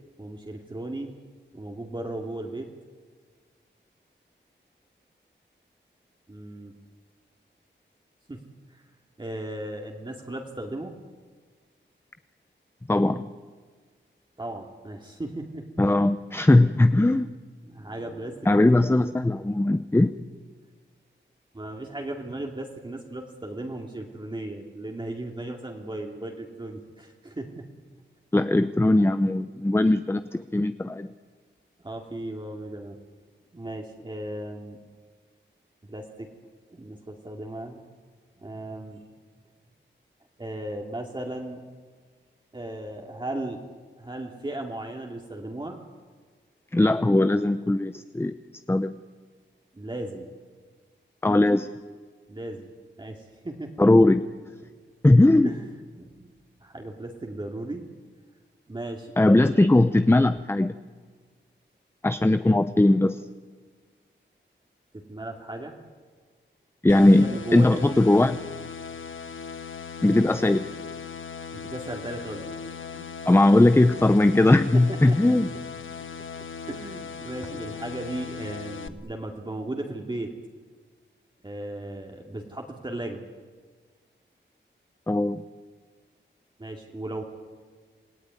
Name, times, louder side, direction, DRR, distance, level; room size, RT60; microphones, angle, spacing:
voice 1, 0.2-1.1 1.5-2.7 6.3-6.7 8.3-8.4 8.7-8.8 9.2-10.9 14.4-15.7 17.6-18.7 21.5-27.6 31.8-33.0 33.5-34.8 35.9-36.3 36.7-37.8 38.4-39.0 40.4-41.6 42.5-43.7 44.0-45.8 49.7-50.3 52.3-52.7 53.0-53.7 55.4-55.7 56.0-56.3 56.6-57.9 58.7-59.6 64.9-65.7 67.1-68.3 71.5-72.4 74.9-75.2 76.7-80.3 81.4-83.2 86.6-87.2, right 1 dB, 25° right, 1 dB, 2.5 m, -36 dB
voice 2, 12.9-13.3 15.8-17.3 18.5-20.1 28.3-31.1 46.7-48.3 48.7-48.9 51.2-51.7 53.8-54.2 55.0-55.5 59.2-60.7 62.0-63.2 66.8-68.4 70.0-70.7 73.3-75.5 85.1-85.4, left 2 dB, 10° left, 11 dB, 0.7 m, -19 dB
sound 1, 66.9-78.9, left 6 dB, 80° left, 1.4 m, -38 dB
sound 2, 72.4-75.8, equal, 30° left, 4.7 m, -54 dB
28.0 x 19.0 x 9.8 m, 1.5 s
wide cardioid pair, 115°, 20 cm